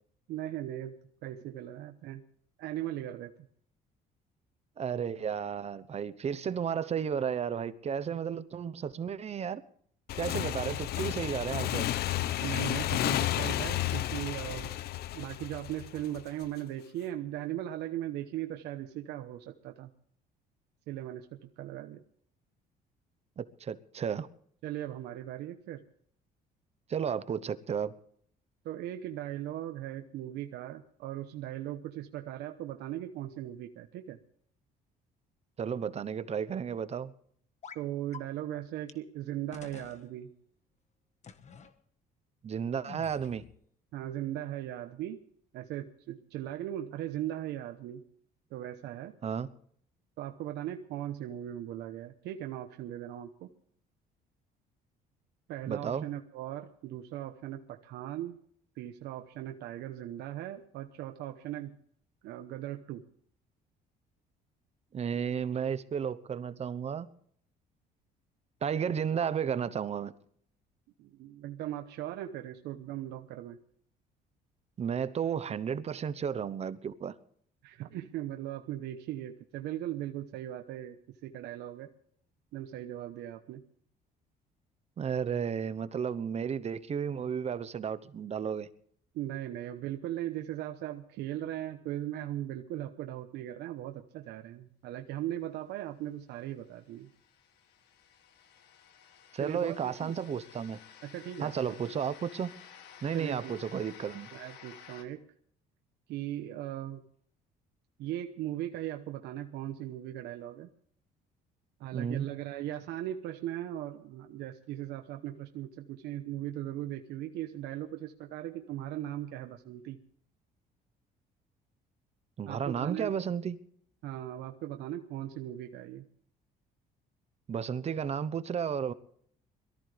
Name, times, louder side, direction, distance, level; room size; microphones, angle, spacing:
voice 1, 0.3-2.2 2.6-3.3 12.4-14.7 15.1-19.9 20.9-22.0 24.6-25.8 28.6-34.2 37.7-40.3 43.9-45.2 45.5-48.0 48.5-49.1 50.2-53.5 55.5-58.4 58.8-61.8 62.2-63.0 71.0-73.6 77.6-81.0 81.2-81.9 82.5-83.6 89.1-97.1 99.4-100.1 101.0-101.6 103.1-103.5 104.3-105.2 106.1-107.0 108.0-110.7 111.8-120.0 122.5-123.1 124.0-126.0, right 13 dB, 80° right, 1.0 m, -38 dB
voice 2, 4.8-9.6 10.2-11.9 23.4-24.3 26.9-27.9 35.6-37.1 42.4-43.4 49.2-49.5 55.7-56.1 64.9-67.1 68.6-70.1 74.8-77.2 85.0-88.7 99.3-100.8 101.4-102.5 103.0-104.3 111.9-112.3 122.4-123.6 127.5-128.9, right 7 dB, 40° right, 1.0 m, -33 dB
Motorcycle / Engine, 10.1-16.4, left 13 dB, 70° left, 0.7 m, -32 dB
sound 1, 37.6-37.8 38.1-38.2 38.9-39.0 39.5-40.0 41.2-41.7 42.9-43.6, left 6 dB, 45° left, 1.4 m, -48 dB
sound 2, 96.6-105.0, left 8 dB, 85° left, 1.8 m, -53 dB
22.5 x 14.0 x 3.4 m
cardioid pair, 110°, 17 cm